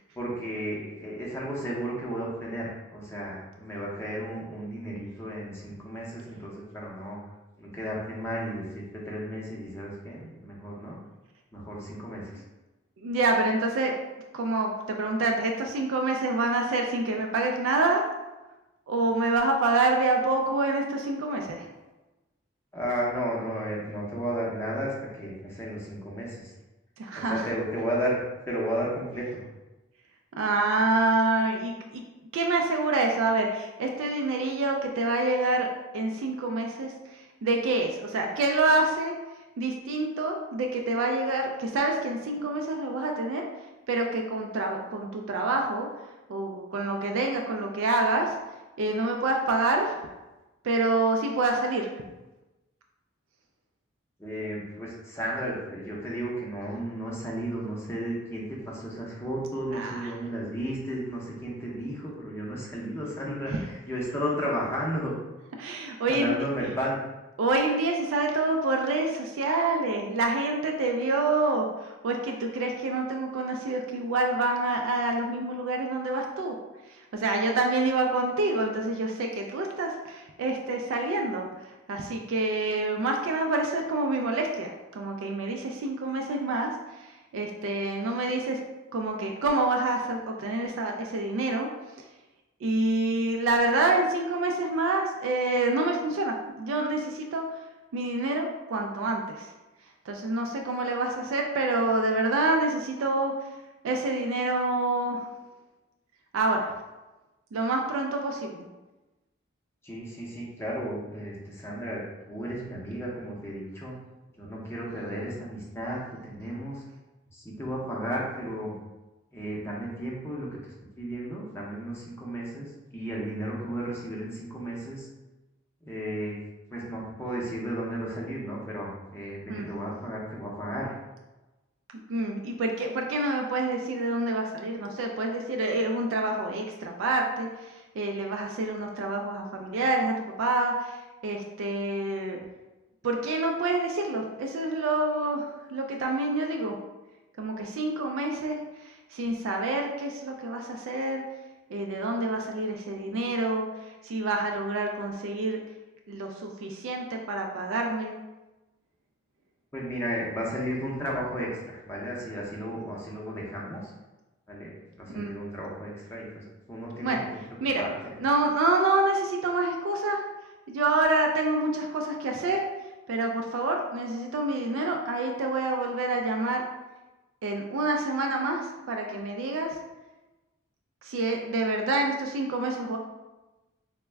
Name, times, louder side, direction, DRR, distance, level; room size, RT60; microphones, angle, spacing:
voice 1, 0.2-7.2 7.6-11.0 11.5-12.4 22.7-26.5 27.1-29.4 54.2-65.1 66.1-67.0 109.8-114.0 114.4-116.8 117.3-118.7 119.3-120.5 121.0-125.1 125.8-126.3 126.7-131.0 159.7-163.9 164.5-166.4 166.7-167.3 167.8-167.9, equal, 10° left, -4 dB, 0.6 m, -33 dB
voice 2, 13.0-13.9 14.3-18.0 18.9-21.7 27.0-27.4 30.4-32.0 32.3-35.7 35.9-39.1 39.6-43.4 43.9-45.9 46.3-48.4 48.8-50.0 50.6-51.9 59.7-60.0 63.5-63.6 65.6-66.3 67.4-76.5 77.1-81.5 81.9-86.7 87.0-88.6 88.9-91.7 92.6-97.4 97.9-99.5 100.1-103.3 103.8-105.3 106.3-106.7 107.5-108.6 129.5-129.7 132.1-142.4 143.0-146.8 147.4-148.6 148.8-151.2 151.7-153.7 154.0-155.6 156.1-158.1 165.1-165.3 167.0-167.2 167.6-167.8 168.2-170.2 170.7-172.6 173.1-176.6 177.4-179.8 181.0-183.0, right 2 dB, 85° right, 2 dB, 0.4 m, -27 dB
3.3 x 2.1 x 3.3 m, 1.1 s
head